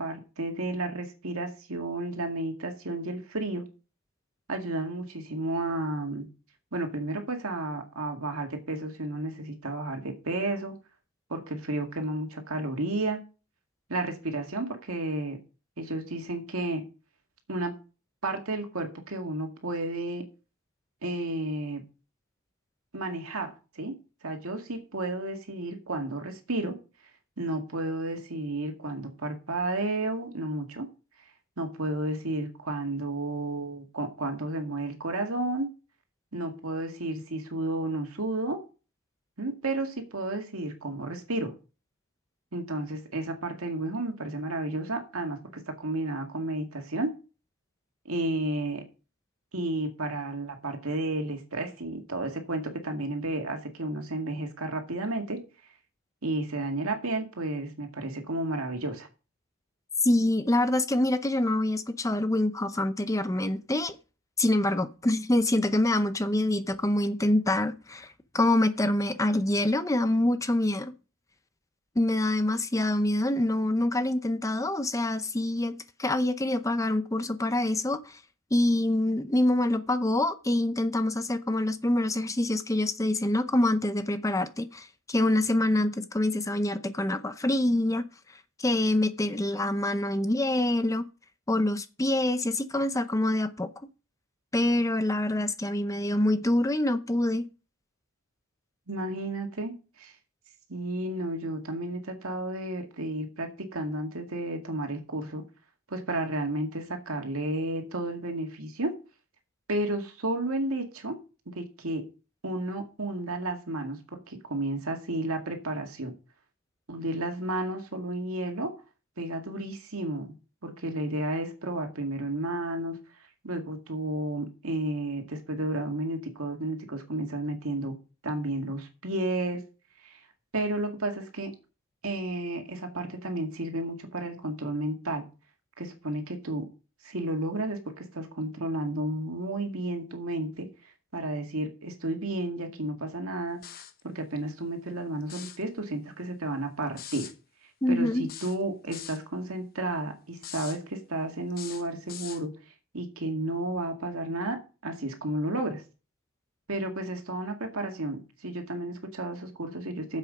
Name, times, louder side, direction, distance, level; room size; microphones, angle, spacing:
voice 1, 0.0-3.7 4.5-6.3 6.7-10.7 11.3-13.2 13.9-15.4 15.8-16.8 17.5-17.7 18.2-20.2 21.0-21.8 22.9-23.5 23.8-23.9 24.2-26.8 27.4-30.9 31.6-35.7 36.3-38.6 39.4-41.5 42.5-47.1 48.1-48.8 49.5-55.4 56.2-59.1 98.9-100.1 100.7-105.4 105.9-108.9 109.7-111.2 111.5-112.0 112.4-114.0 114.3-116.1 116.9-118.7 119.2-120.3 120.6-123.0 123.4-127.9 128.2-129.6 130.0-130.1 130.5-131.5 132.0-135.2 135.8-136.6 137.0-140.7 141.1-143.6 144.0-147.3 147.9-152.5 152.9-154.6 154.8-155.8 156.7-160.2, right 2 dB, 80° right, 2.2 m, -32 dB
voice 2, 60.0-64.0 64.4-70.9 72.0-78.2 78.5-88.1 88.6-91.1 91.5-93.7 94.5-97.5 147.8-148.3, left 1 dB, 15° left, 0.7 m, -26 dB
sound 1, 143.6-144.0 145.2-145.6 147.0-147.3 148.3-149.2 150.4-150.8 151.5-152.4, left 10 dB, 45° left, 0.9 m, -42 dB
9.5 x 7.5 x 5.2 m
head